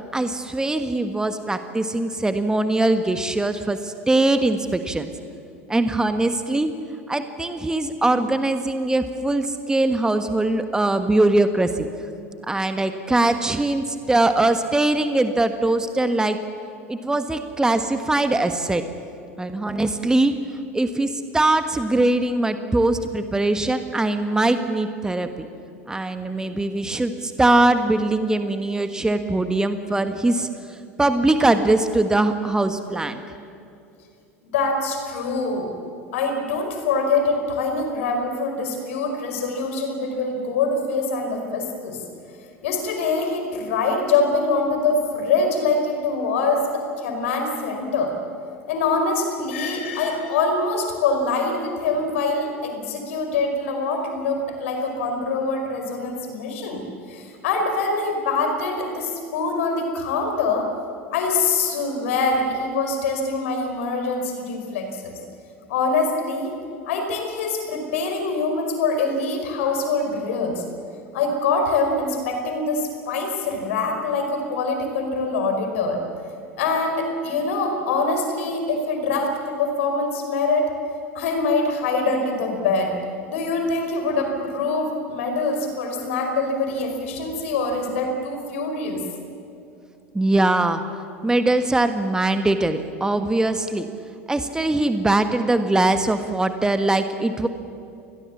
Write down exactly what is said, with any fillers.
I swear he was practicing ceremonial gestures for state inspections. And honestly, I think he's organizing a full scale household uh, bureaucracy. And I catch him st- uh, staring at the toaster like it was a classified asset. And honestly, if he starts grading my toast preparation, I might need therapy. And maybe we should start building a miniature podium for his public address to the houseplant. That's true. I don't forget a tiny gravel for dispute resolution between Goldface and the Fiscus. Yesterday, he tried jumping onto the fridge like it was a command center. And honestly, I almost collided with him while executed what looked like a controlled resonance mission. And when he batted the spoon on the counter, I swear he was testing my emergency reflexes. Honestly, I think he's preparing humans for elite household drills. I caught him inspecting the spice rack like a quality control auditor. And you know, honestly, if he draft the performance merit, I might hide under the bed. Do you think he would approve medals for snack delivery efficiency, or is that too furious? Yeah, medals are mandatory, obviously. Yesterday he batted the glass of water like it was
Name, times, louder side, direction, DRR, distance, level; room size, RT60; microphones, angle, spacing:
voice 1, 0.1-5.1 5.7-6.7 7.1-11.9 12.4-16.4 16.9-18.8 19.4-20.3 20.7-25.5 25.9-33.2 90.1-90.8 91.2-93.8 94.3-97.5, right 2 dB, 10° right, 9 dB, 1.4 m, -21 dB
voice 2, 34.4-35.7 36.1-42.0 42.6-48.1 48.7-56.8 57.1-60.7 61.1-65.2 65.7-66.5 66.9-70.6 71.1-76.0 76.6-80.7 81.1-83.0 83.3-89.0, left 3 dB, 65° left, 4 dB, 5.0 m, -24 dB
29.0 x 21.5 x 7.4 m, 2.5 s
figure-of-eight pair, 75°, 7 cm